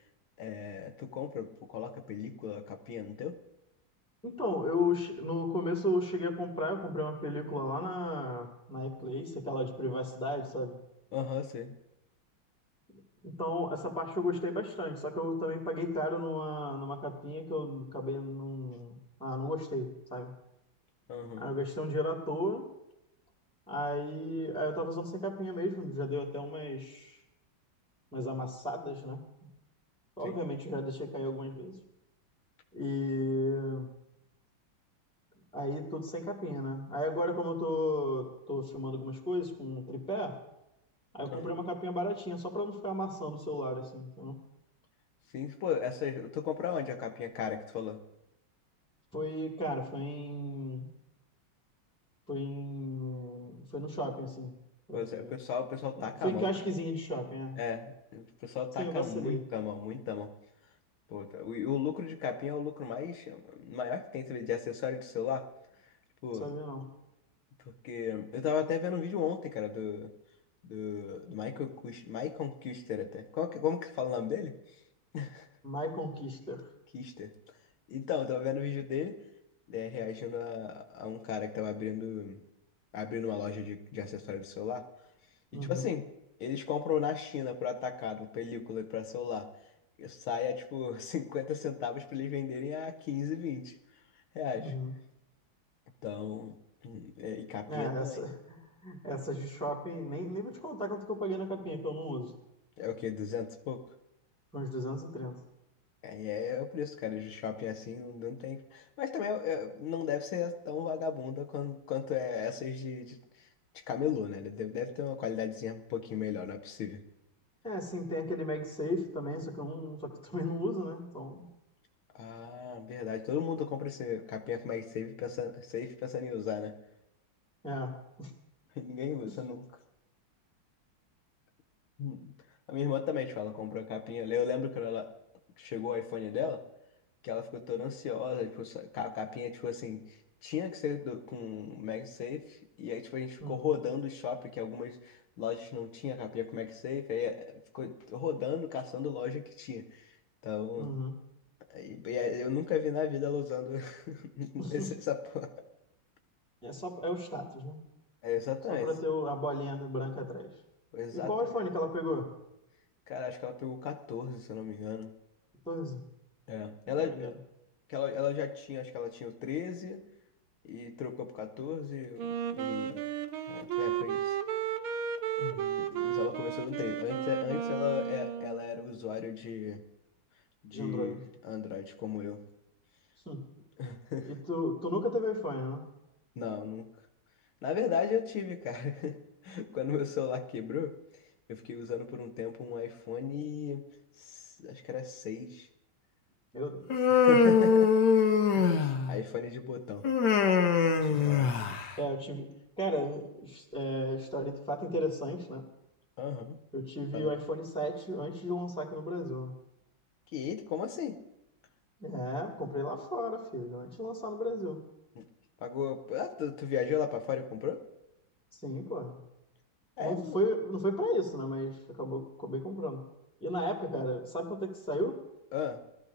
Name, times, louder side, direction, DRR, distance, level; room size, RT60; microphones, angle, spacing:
voice 1, 0.4-3.3 11.1-11.7 21.1-21.4 30.2-30.3 41.3-41.5 45.3-48.0 54.9-56.7 57.6-60.3 61.1-65.5 66.2-66.5 67.8-70.1 70.6-74.5 75.1-75.5 76.9-77.3 77.9-79.2 79.7-82.4 82.9-84.8 85.5-86.1 86.4-89.5 90.0-93.7 94.3-94.7 96.0-96.5 96.8-98.2 102.8-103.8 106.0-113.2 113.7-117.0 122.2-126.7 128.8-129.6 132.0-132.3 132.7-135.1 135.6-136.6 137.2-140.0 140.4-150.0 150.4-150.9 151.7-155.5 158.2-158.9 160.9-161.5 163.1-165.1 166.5-167.3 167.9-170.0 170.6-172.2 172.5-173.0 173.5-174.4 175.4-179.8 180.6-181.2 181.4-182.4 183.8-184.3 186.4-186.8 187.6-189.2 189.4-190.9 191.5-193.8 194.2-195.7 197.1-197.9 198.5-200.0 201.2-201.5 206.2-206.6 207.1-207.3 210.3-211.2 215.2-215.3 215.6-217.8 220.0-220.4 225.5-225.8, left 8 dB, 85° left, 7 dB, 1.7 m, -35 dB
voice 2, 4.2-10.8 13.2-20.3 21.4-22.7 23.7-27.2 28.1-29.2 30.2-31.8 32.7-33.9 35.5-40.3 41.1-44.4 49.1-50.9 52.3-54.5 54.9-55.4 56.2-57.6 58.8-59.4 66.4-66.8 75.6-76.6 85.5-85.9 94.5-94.9 97.7-102.3 104.5-105.3 117.6-121.5 127.6-127.9 128.2-128.3 143.4-143.7 150.8-151.1 154.6-154.9 156.6-157.8 158.8-160.5 161.1-162.3 165.6-166.0 166.9-167.3 180.7-181.2 183.2-183.4 184.2-185.8 196.5-197.1 201.0-201.2 202.0-202.5 202.8-205.6 206.7-209.5 212.0-214.8 218.5-219.2 220.0-223.0 223.4-225.2, left 1 dB, 5° left, 0 dB, 1.8 m, -34 dB
Wind instrument woodwind instrument, 172.2-178.9, right 10 dB, 85° right, 1.6 m, -34 dB
Human voice, 196.9-199.2 200.0-201.9, left 6 dB, 65° left, 1.3 m, -24 dB
20.5 x 13.0 x 2.6 m, 0.88 s
omnidirectional pair, 2.3 m